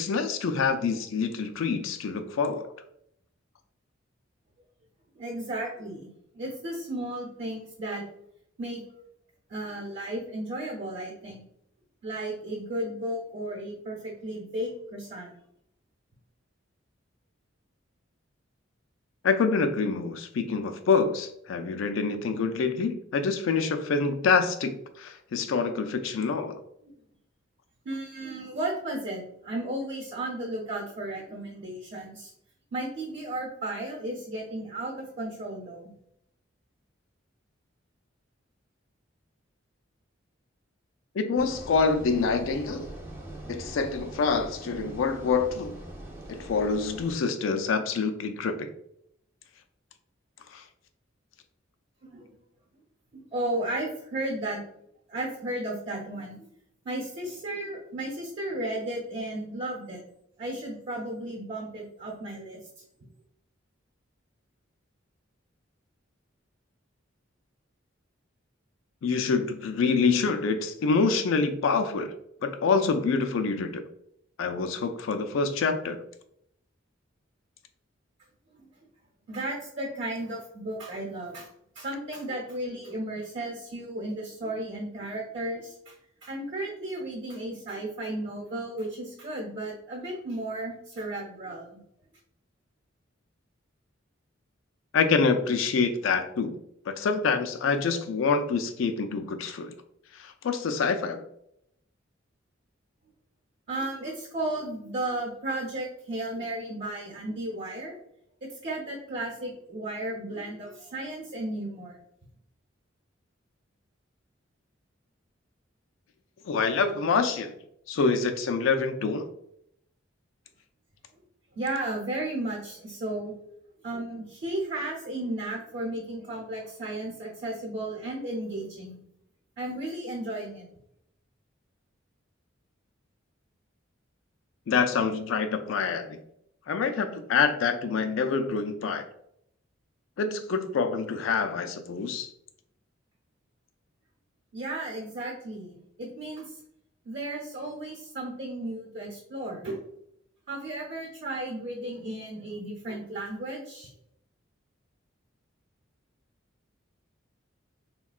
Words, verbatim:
It's nice to have these little treats to look forward. Exactly. It's the small things that make uh, life enjoyable, I think, like a good book or a perfectly baked croissant. I couldn't agree more. Speaking of books, have you read anything good lately? I just finished a fantastic historical fiction novel. Hmm, what was it? I'm always on the lookout for recommendations. My T B R pile is getting out of control though. It was called The Nightingale. It's set in France during World War two. It follows two sisters, absolutely gripping. Oh, I've heard that. I've heard of that one. My sister, my sister read it and loved it. I should probably bump it up my list. You should, really should. It's emotionally powerful, but also beautifully written. I was hooked for the first chapter. That's the kind of book I love. Something that really immerses you in the story and characters. I'm currently reading a sci-fi novel which is good but a bit more cerebral. I can appreciate that too, but sometimes I just want to escape into a good story. What's the sci fi? Um, it's called The Project Hail Mary by Andy Weir. It's got that classic Weir blend of science and humor. Oh, I love The Martian. So is it similar in tone? Yeah, very much so. Um, he has a knack for making complex science accessible and engaging. I'm really enjoying it. That sounds right up my alley. I might have to add that to my ever growing pile. That's a good problem to have, I suppose. Yeah, exactly. It means there's always something new to explore. Have you ever tried reading in a different language?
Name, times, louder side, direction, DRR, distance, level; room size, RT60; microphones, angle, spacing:
voice 1, 0.0-2.7 19.2-26.6 41.1-42.9 43.5-45.8 46.3-48.7 50.5-50.6 69.0-72.1 72.4-73.8 74.4-76.0 94.9-96.6 96.9-99.7 100.1-101.2 116.4-117.5 117.9-119.3 134.7-136.2 136.7-139.0 140.2-142.3, left 5 dB, 80° left, 8 dB, 0.4 m, -26 dB
voice 2, 5.1-6.1 6.3-8.0 8.6-8.8 9.5-11.4 12.0-15.3 26.8-26.9 27.8-32.3 32.7-35.9 52.1-52.3 53.3-54.7 55.1-56.5 56.8-60.0 60.4-62.6 78.5-78.7 79.3-81.5 81.7-85.9 86.2-91.8 103.7-107.9 108.4-112.0 121.5-123.3 123.8-129.0 129.6-130.7 144.5-146.6 147.0-149.8 150.5-153.9, right 1 dB, 60° right, -3 dB, 0.9 m, -34 dB
sound 1, 41.4-47.1, right 1 dB, 10° right, 0.4 m, -42 dB
3.7 x 2.2 x 2.3 m, 0.74 s
head